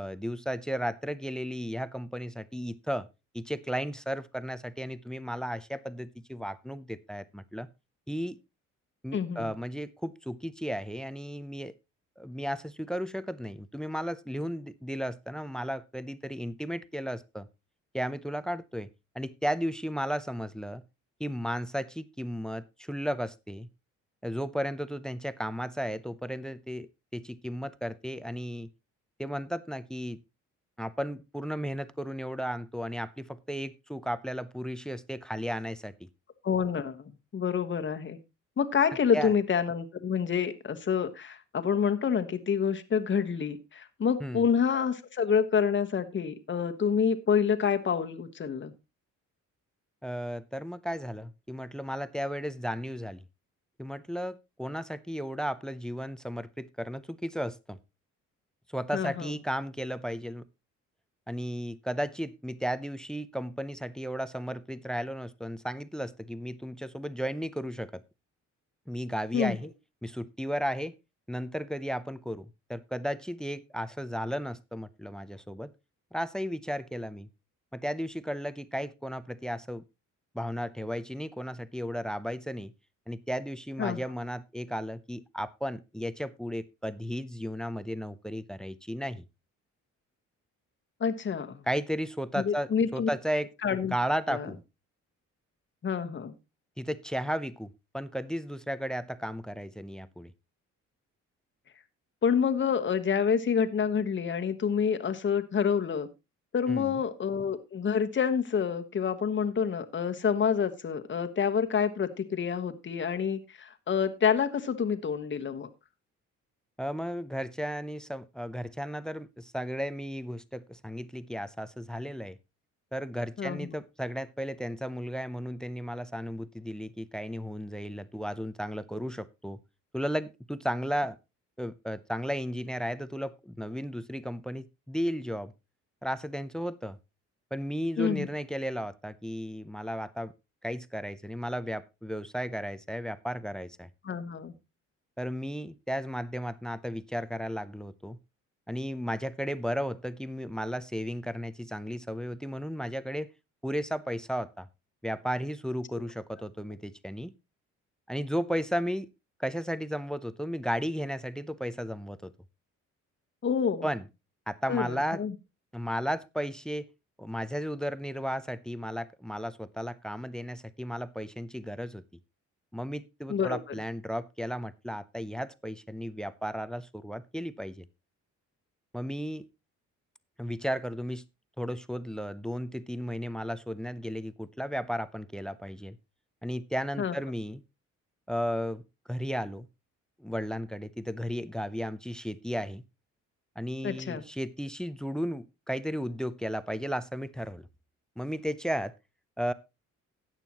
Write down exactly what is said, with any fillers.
अ, दिवसाची रात्र केलेली ह्या कंपनीसाठी इथं हिचे क्लायंट सर्व्ह करण्यासाठी आणि तुम्ही मला अशा पद्धतीची वागणूक देतायत म्हटलं, ही मी हं, हं. अ, म्हणजे खूप चुकीची आहे आणि मी मी असं स्वीकारू शकत नाही. तुम्ही मलाच लिहून दि दिलं असतं ना, मला कधीतरी इंटिमेट केलं असतं, की आम्ही तुला काढतोय आणि त्या दिवशी मला समजलं, की माणसाची किंमत क्षुल्लक असते. जोपर्यंत तो त्यांच्या कामाचा आहे, तोपर्यंत ते त्याची किंमत करते आणि ते म्हणतात ना, की आपण पूर्ण मेहनत करून एवढं आणतो आणि आपली फक्त एक चूक आपल्याला पुरेशी असते खाली आणायसाठी. हो ना. बरोबर आहे. मग काय तर केलं त्या तुम्ही त्यानंतर? म्हणजे असं आपण म्हणतो ना, की ती गोष्ट घडली. मग हं. पुन्हा असं सगळं करण्यासाठी अ, तुम्ही पहिलं काय पाऊल उचललं? अ, तर मग काय झालं, की म्हटलं मला त्यावेळेस जाणीव झाली, की म्हटलं कोणासाठी एवढं आपलं जीवन समर्पित करणं चुकीचं असतं. हां, स्वतःसाठीही हां. काम केलं पाहिजे आणि कदाचित मी त्या दिवशी कंपनीसाठी एवढा समर्पित राहिलो नसतो आणि सांगितलं असतं, की मी तुमच्यासोबत जॉइन नाही करू शकत. मी गावी हं. आहे, मी सुट्टीवर आहे, नंतर कधी आपण करू. तर कदाचित हे असं झालं नसतं म्हटलं माझ्यासोबत. तर असाही विचार केला मी. मग त्या दिवशी कळलं, की काही कोणाप्रती असं भावना ठेवायची नाही, कोणासाठी एवढं राबायचं नाही. आणि त्या दिवशी हां, माझ्या हां. मनात एक आलं, की आपण याच्यापुढे कधीच जीवनामध्ये नोकरी करायची नाही. अच्छा. काहीतरी म्हणजे स्वतःचा तुम्ही स्वतःचा तुमचं एक काढून गाळा घेतला. टाकू. हां, हां. तिथं चहा विकू, पण कधीच दुसऱ्याकडे आता काम करायचं नाही यापुढे. पण मग अ, ज्यावेळेस ही घटना घडली आणि तुम्ही असं ठरवलं, तर हं. मग अ, घरच्यांचं किंवा आपण म्हणतो ना अ, समाजाचं अ, त्यावर काय प्रतिक्रिया होती आणि अ, त्याला कसं तुम्ही तोंड दिलं मग? अ, मग घरच्या आणि सम अ, घरच्यांना तर सगळे मी ही गोष्ट क- सांगितली, की असं-असं झालेलं आहे. तर हां, घरच्यांनी हां. तर सगळ्यात पहिले त्यांचा मुलगा आहे म्हणून त्यांनी मला सहानुभूती दिली, की "काही नाही होऊन जाईल. तू अजून चांगलं करू शकतो. तुला लग तू चांगला अ, अ, चांगला इंजिनिअर आहे, तर तुला नवीन दुसरी कंपनी देईल जॉब." तर असं त्यांचं होतं. पण मी जो हं, हं. निर्णय केलेला होता, की मला आता काहीच करायचं नाही. मला व्याप व्यवसाय करायचा आहे, व्यापार करायचा आहे. हां, हां. तर मी त्याच माध्यमातून आता विचार करायला लागलो होतो आणि माझ्याकडे बरं होतं, की मी मला सेव्हिंग करण्याची चांगली सवय होती म्हणून माझ्याकडे पुरेसा पैसा होता. व्यापारही सुरू करू शकत होतो मी त्याच्यानी आणि जो पैसा मी कशासाठी जमवत होतो, मी गाडी घेण्यासाठी तो पैसा जमवत होतो. ओह! पण आता बरं. मला हं. मलाच पैसे माझ्याच उदरनिर्वाहासाठी मला मला स्वतःला काम देण्यासाठी मला पैशांची गरज होती. मग मी तो थोडा बरोबर. प्लॅन ड्रॉप केला. म्हटलं आता ह्याच पैशांनी व्यापाराला सुरुवात केली पाहिजे. मग मी विचार करतो. मी श- थोडं शोधलं. दोन ते तीन महिने मला शोधण्यात गेले, की कुठला व्यापार आपण केला पाहिजे. आणि हां, त्यानंतर हां. मी अ, घरी आलो वडिलांकडे. तिथं घरी गावी आमची शेती आहे आणि अच्छा. शेतीशी जुडून काहीतरी उद्योग केला पाहिजे असं मी ठरवलं. मग मी त्याच्यात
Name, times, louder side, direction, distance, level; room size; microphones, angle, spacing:
voice 1, 0.0-3.1 3.3-7.7 8.1-8.4 9.0-11.7 12.2-17.5 17.9-18.9 19.1-20.8 21.2-23.7 24.2-28.7 29.2-30.2 30.8-36.1 39.1-39.3 44.2-44.5 50.0-53.2 53.8-57.8 58.7-60.4 61.3-68.0 68.9-69.7 70.0-71.0 71.3-75.7 76.1-77.3 77.7-79.8 80.3-82.7 83.1-89.2 91.7-93.5 93.9-94.6 96.8-100.3 106.7-106.9 116.8-122.4 122.9-129.6 129.9-131.2 131.6-135.5 136.0-137.0 137.5-140.3 140.6-143.9 145.2-148.2 148.7-153.3 153.6-154.7 155.0-157.3 158.1-159.1 159.4-162.3 163.8-164.0 164.5-165.2 165.7-166.9 167.2-172.0 172.7-177.8 178.9-179.4 180.4-181.2 181.6-186.0 186.4-187.6 188.3-188.8 189.1-189.7 190.2-192.8 193.6-197.7 198.2-198.9 199.4-199.5, equal, ahead, 0.6 m, -34 dB
voice 2, 9.1-9.5 36.4-37.0 37.3-38.2 38.6-48.7 58.9-59.3 69.3-69.6 83.8-84.0 91.0-91.6 92.4-93.1 93.6-93.9 94.3-94.5 95.8-96.3 102.2-106.1 106.5-115.7 123.4-123.8 138.0-138.3 144.0-144.5 163.4-163.9 164.7-165.3 173.3-173.6 187.0-187.1 193.8-194.2, left 7 dB, 40° left, 1.3 m, -28 dB
13.5 x 9.1 x 3.0 m
cardioid pair, 90°, 30 cm